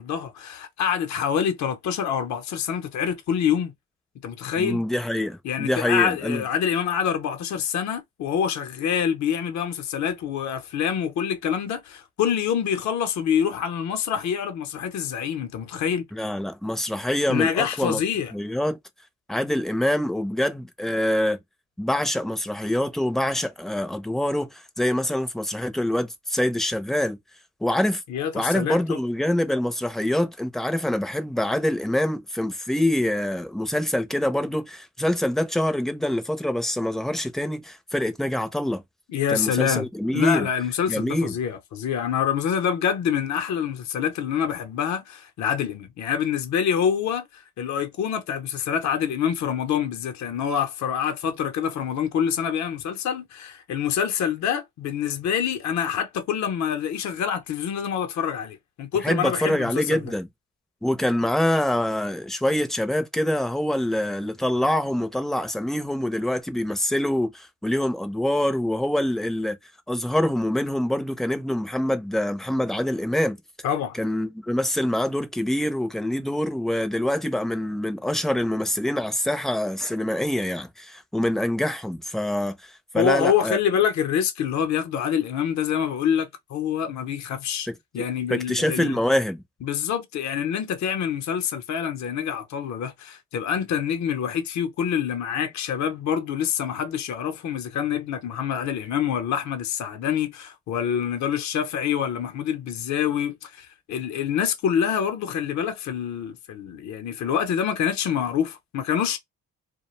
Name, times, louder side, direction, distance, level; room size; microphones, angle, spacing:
voice 1, 0.0-3.7 4.2-4.8 5.4-16.1 17.3-18.3 28.1-29.0 39.1-39.9 40.1-60.1 73.6-74.0 82.9-87.7 87.9-89.0 89.6-109.2, left 8 dB, 65° left, 0.7 m, -26 dB
voice 2, 4.6-6.4 16.1-18.0 18.3-18.8 19.3-21.4 21.8-27.2 27.6-28.0 28.3-38.8 39.3-40.5 40.9-41.3 59.0-60.3 60.8-69.6 69.9-73.4 74.0-83.6 87.7-87.8 88.3-89.4, left 1 dB, ahead, 0.5 m, -25 dB
2.4 x 2.2 x 3.0 m
cardioid pair, 90°, 30 cm